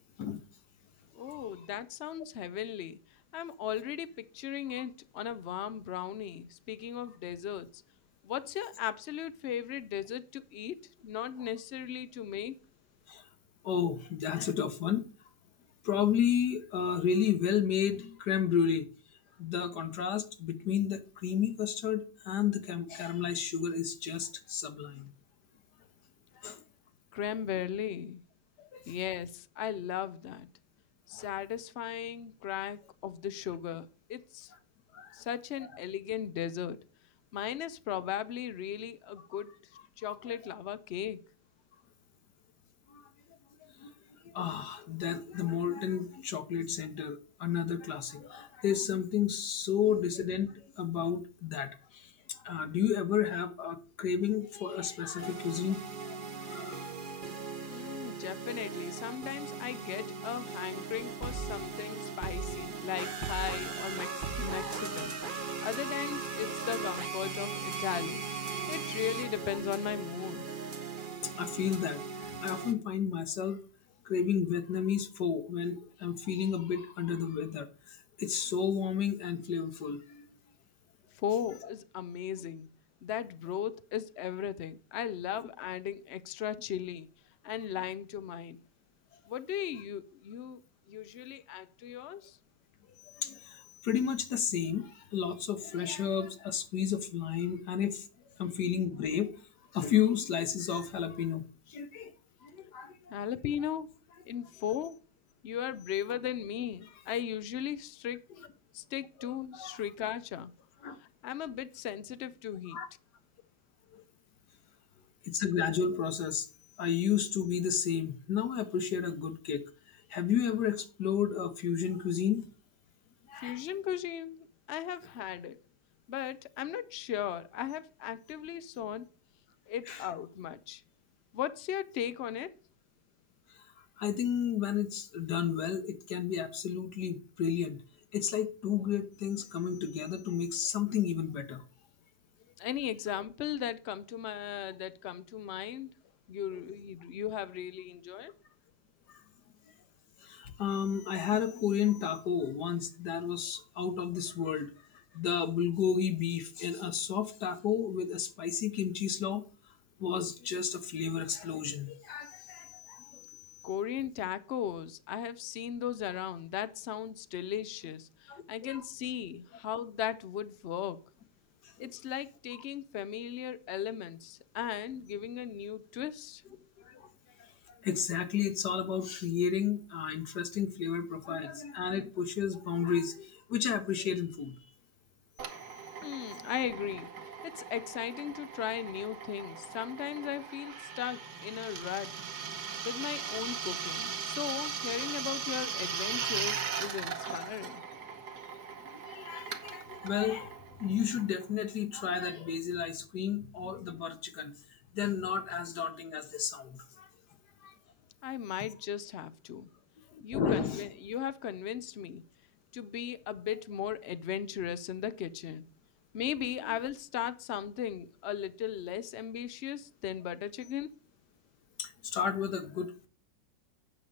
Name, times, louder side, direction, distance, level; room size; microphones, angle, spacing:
voice 1, 1.1-3.0 3.3-7.8 8.2-12.5 27.1-28.2 28.9-30.5 31.1-34.5 35.1-36.8 37.3-39.5 40.0-41.2 57.7-68.3 68.7-70.5 81.1-82.7 83.0-87.1 87.4-88.6 89.3-90.6 90.9-92.4 103.1-103.9 104.3-105.0 105.4-108.2 108.7-110.5 111.0-112.8 123.4-125.6 126.1-129.1 129.7-130.8 131.3-132.5 142.6-145.9 146.3-148.3 163.6-171.0 171.8-176.4 186.0-187.1 187.4-192.1 192.8-197.8 208.2-209.7 210.2-212.2 212.7-215.6 216.1-220.9, left 10 dB, 90° left, 0.5 m, -37 dB
voice 2, 13.6-15.0 15.8-18.9 19.4-25.1 26.4-26.6 28.7-28.8 31.1-31.3 34.9-35.1 42.9-43.0 43.8-43.9 44.2-52.1 52.4-56.2 56.4-56.9 71.4-73.6 74.0-77.7 78.2-80.2 93.2-98.0 98.4-99.3 99.7-101.4 101.7-102.1 102.4-103.2 109.2-109.3 109.5-109.8 110.8-111.0 112.7-112.9 115.3-116.5 116.8-119.6 120.1-122.5 123.3-123.6 129.9-130.0 134.0-137.8 138.1-141.6 150.2-154.7 155.1-159.4 160.0-163.4 168.3-168.8 171.8-171.9 176.9-177.1 177.8-184.6 197.2-197.4 199.1-200.5 200.8-204.5 204.9-207.1 207.6-207.7 210.1-210.8 216.6-216.8 221.8-222.9, left 8 dB, 65° left, 1.6 m, -32 dB
sound 1, 55.2-72.7, right 5 dB, 35° right, 0.9 m, -38 dB
Drill, 185.4-201.7, right 7 dB, 65° right, 1.6 m, -39 dB
8.7 x 6.5 x 5.3 m
omnidirectional pair, 2.0 m